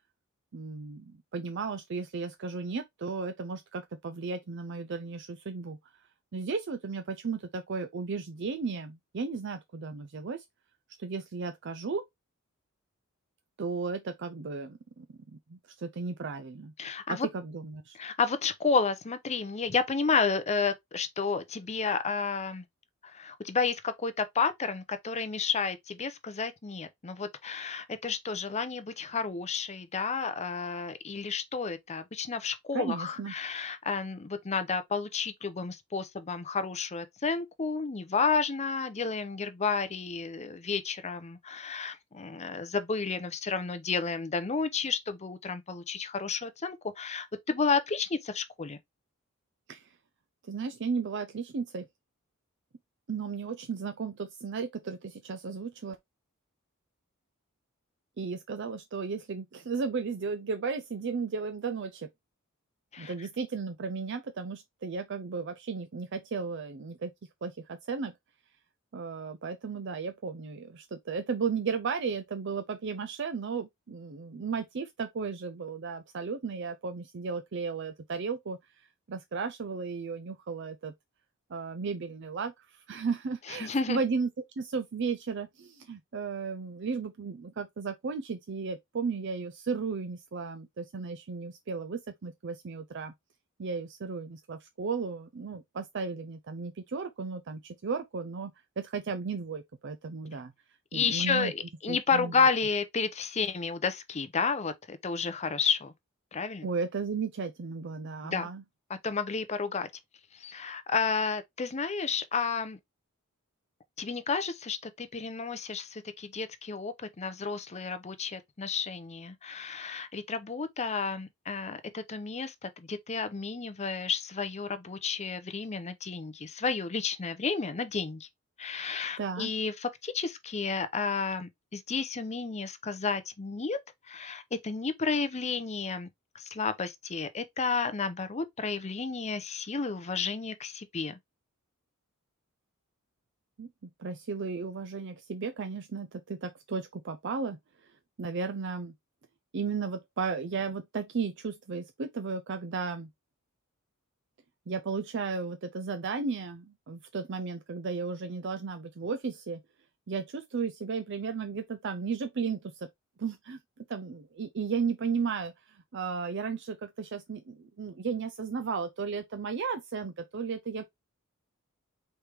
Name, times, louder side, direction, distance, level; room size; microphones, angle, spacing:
voice 1, 0.5-6.0 6.3-10.4 11.0-12.0 13.6-15.1 15.5-16.7 17.1-18.0 32.7-33.3 49.7-49.9 50.5-51.9 53.1-56.0 58.2-62.1 63.0-67.1 67.4-68.1 68.9-80.9 81.5-84.3 84.6-93.1 93.6-100.5 100.9-101.5 101.9-102.5 106.6-108.6 129.2-129.5 143.6-147.6 148.2-148.9 149.5-153.1 154.7-159.6 160.1-162.9 163.2-163.6 163.9-170.8, right 5 dB, 55° right, 0.5 m, -34 dB
voice 2, 16.8-17.3 18.0-22.6 23.0-48.8 62.9-63.1 83.5-84.0 100.9-105.9 106.3-106.7 108.2-108.5 108.9-109.9 110.3-112.8 114.0-128.3 128.6-133.8 134.1-136.1 136.3-141.2, left 5 dB, 30° left, 0.6 m, -31 dB
4.4 x 3.4 x 3.3 m
head